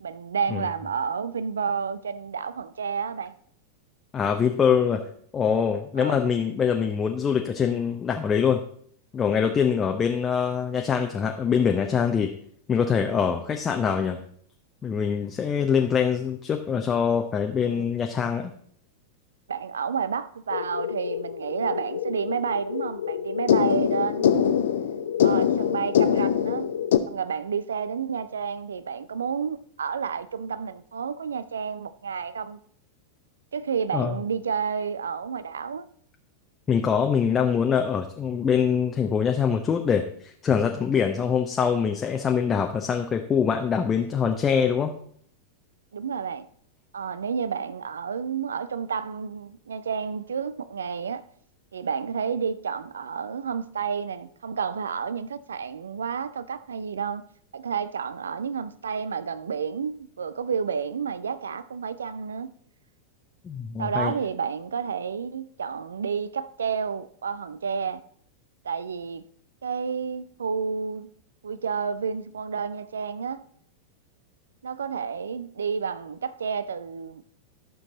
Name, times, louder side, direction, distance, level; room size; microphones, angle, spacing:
voice 1, 0.0-3.3 6.0-6.2 17.7-17.9 19.5-24.6 25.2-26.7 27.1-32.6 33.5-35.9 45.9-46.5 46.9-51.2 51.7-57.2 57.5-62.5 63.8-68.0 68.6-69.2 69.6-71.1 71.4-73.4 74.6-77.2, right 6 dB, 70° right, 0.5 m, -30 dB
voice 2, 4.1-5.0 5.3-8.6 9.1-12.3 12.7-14.2 14.8-18.5 33.9-34.2 36.7-44.9 63.4-64.1, left 7 dB, 20° left, 0.7 m, -24 dB
sound 1, 20.5-27.0, left 9 dB, 60° left, 0.6 m, -24 dB
11.5 x 6.3 x 3.9 m
figure-of-eight pair, 90°, 0 cm